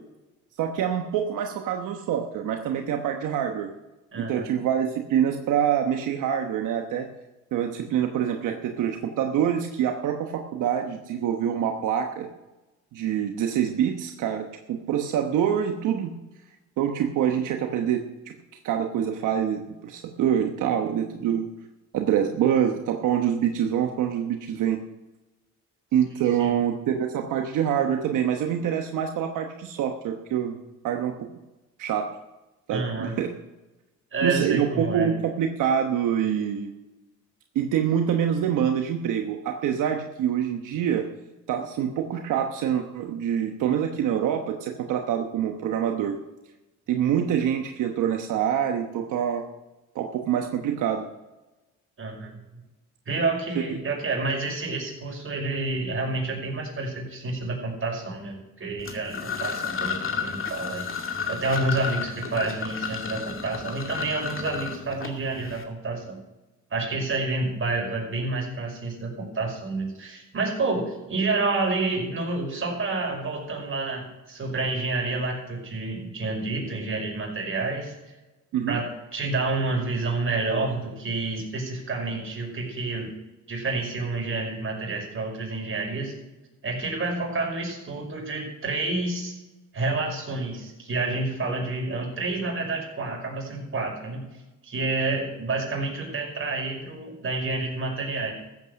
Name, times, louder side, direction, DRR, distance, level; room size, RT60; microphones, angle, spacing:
voice 1, 0.6-3.7 4.2-7.1 7.5-12.3 12.9-16.2 16.8-18.3 18.6-21.5 21.9-24.8 25.9-30.6 30.8-31.2 31.8-32.2 32.7-33.3 34.2-36.7 37.5-41.1 41.5-46.2 46.9-49.4 49.9-51.1 53.7-53.8 78.5-78.8, right 9 dB, 90° right, 4 dB, 1.1 m, -25 dB
voice 2, 4.1-4.5 26.4-26.6 32.7-33.2 34.1-35.1 52.0-52.3 53.1-66.2 66.7-77.9 78.7-83.1 83.5-86.1 86.6-89.3 89.7-94.2 94.6-98.3, right 3 dB, 45° right, 0 dB, 5.8 m, -29 dB
sound 1, 58.8-65.6, left 6 dB, 45° left, 2.3 m, -32 dB
14.5 x 8.4 x 6.4 m, 1.0 s
cardioid pair, 85°, 30 cm